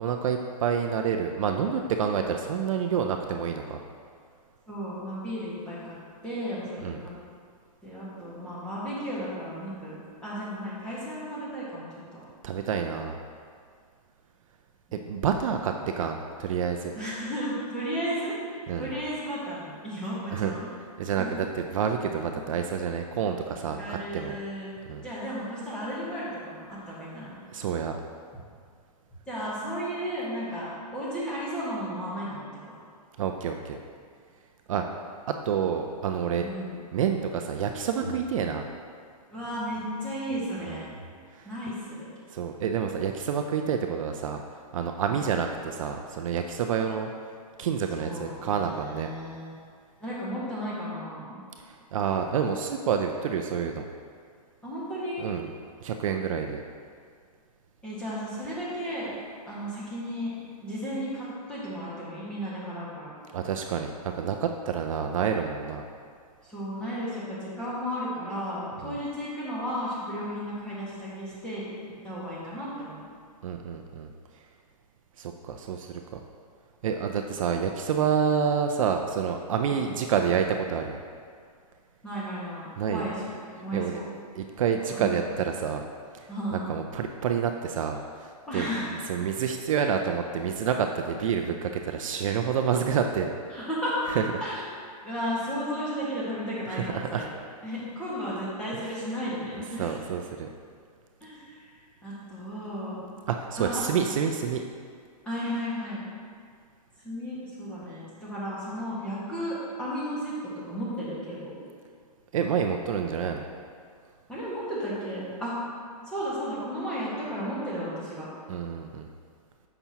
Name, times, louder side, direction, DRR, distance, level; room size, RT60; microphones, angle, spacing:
voice 1, 0.0-3.8 6.8-7.0 12.4-13.2 14.9-16.9 18.7-18.9 20.3-20.5 21.0-24.4 24.9-25.1 27.5-28.0 33.2-33.8 34.7-34.9 35.5-36.4 36.9-38.6 41.4-41.5 42.3-44.4 44.7-47.1 47.6-49.1 51.9-53.8 55.2-55.5 55.8-56.6 63.3-65.8 68.8-69.0 73.4-74.1 75.2-76.2 76.8-81.0 82.8-83.0 83.7-83.9 84.4-85.8 86.1-88.7 89.1-93.3 96.7-97.3 99.8-100.5 103.3-104.6 112.3-113.4 118.5-119.1, right 7 dB, 55° right, 4 dB, 0.4 m, -28 dB
voice 2, 4.7-6.0 6.2-7.1 7.8-12.2 14.9-15.3 16.9-20.7 21.2-21.3 22.3-22.6 23.8-24.7 25.0-27.4 29.3-32.8 36.4-36.8 39.3-40.9 41.4-42.1 45.1-45.3 48.0-49.5 50.0-51.4 54.6-55.2 57.8-59.2 59.4-60.3 60.6-63.1 66.4-71.7 72.0-73.0 82.0-84.1 84.9-85.1 86.3-86.6 88.5-88.9 93.5-94.0 94.3-94.6 95.0-97.3 97.6-100.0 101.2-101.7 102.0-103.1 103.6-104.0 105.2-106.0 107.0-110.4 110.6-111.5 114.3-115.5 116.1-118.3, equal, 5° left, -10 dB, 1.4 m, -34 dB
7.0 x 5.8 x 2.8 m, 2.1 s
hypercardioid pair, 160°, 20 cm